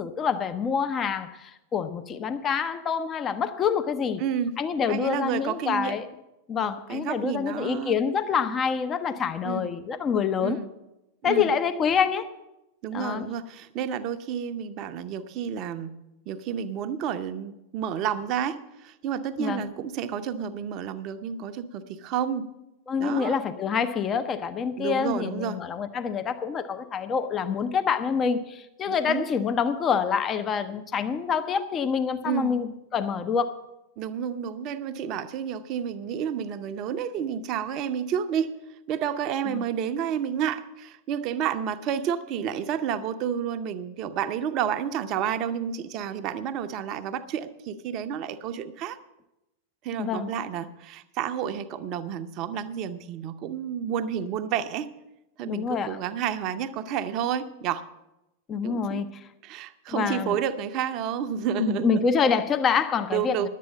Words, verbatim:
tức là về mua hàng của một chị bán cá, bán tôm hay là bất cứ một cái gì, Ừm, anh ấy đều anh ấy đưa là ra người có những kinh nghiệm, cái vâng, anh cái ấy đều góc đưa ra nhìn những cái ý nó kiến rất là hay, rất là trải Ừm, đời, rất là người lớn. ừm, Thế thì ừm. lại thấy quý anh ấy. Đúng rồi, Ờ. đúng rồi. Nên là đôi khi mình bảo là nhiều khi là nhiều khi mình muốn cởi mở lòng ra ấy, nhưng mà tất nhiên là Vâng. cũng sẽ có trường hợp mình mở lòng được, nhưng có trường hợp thì không. Vâng, nhưng nghĩa là Đó. phải từ hai phía, kể cả bên Đúng kia rồi, thì đúng rồi. mình mở lòng người ta thì người ta cũng phải có cái thái độ là muốn kết bạn với mình, chứ người ta chỉ Đúng. muốn đóng cửa lại và tránh giao tiếp thì mình làm sao mà Ừm. mình cởi mở được. Đúng, đúng, đúng. Nên mà chị bảo chứ nhiều khi mình nghĩ là mình là người lớn ấy, thì mình chào các em ấy trước đi, biết đâu các em ấy Ừm. mới đến các em ấy ngại. Nhưng cái bạn mà thuê trước thì lại rất là vô tư luôn, mình, kiểu, bạn ấy lúc đầu bạn ấy cũng chẳng chào ai đâu, nhưng chị chào thì bạn ấy bắt đầu chào lại và bắt chuyện, thì khi đấy nó lại câu chuyện khác. Thế là tóm Vâng. lại là xã hội hay cộng đồng hàng xóm láng giềng thì nó cũng muôn hình muôn vẻ ấy, thôi mình Đúng cứ rồi cố ạ. gắng hài hòa nhất có thể thôi, nhỉ? Đúng Đúng. rồi. Không chi Và phối được người khác đâu. ừm, mình cứ chơi đẹp trước đã, còn cái Đúng, việc đúng.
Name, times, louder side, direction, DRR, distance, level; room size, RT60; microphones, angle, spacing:
voice 1, 0.0-4.2 4.6-6.1 6.5-10.6 11.2-12.3 12.9-13.3 19.4-19.7 22.9-33.5 39.5-39.6 50.0-50.3 55.4-56.0 58.5-59.1 59.9-60.4 61.6-63.5, left 6 dB, 25° left, 10 dB, 0.7 m, -26 dB
voice 2, 4.2-4.6 4.8-6.0 6.9-8.0 9.4-9.7 10.4-10.7 11.2-11.5 12.8-16.0 16.3-22.5 23.0-23.4 24.8-25.6 28.9-29.3 32.2-32.6 34.0-38.6 38.9-49.0 49.8-54.9 55.4-57.9 58.6-59.0 59.4-62.1 63.1-63.5, right 8 dB, 40° right, 10 dB, 0.7 m, -30 dB
11.0 x 8.4 x 7.3 m, 0.94 s
figure-of-eight pair, 90°, 0 cm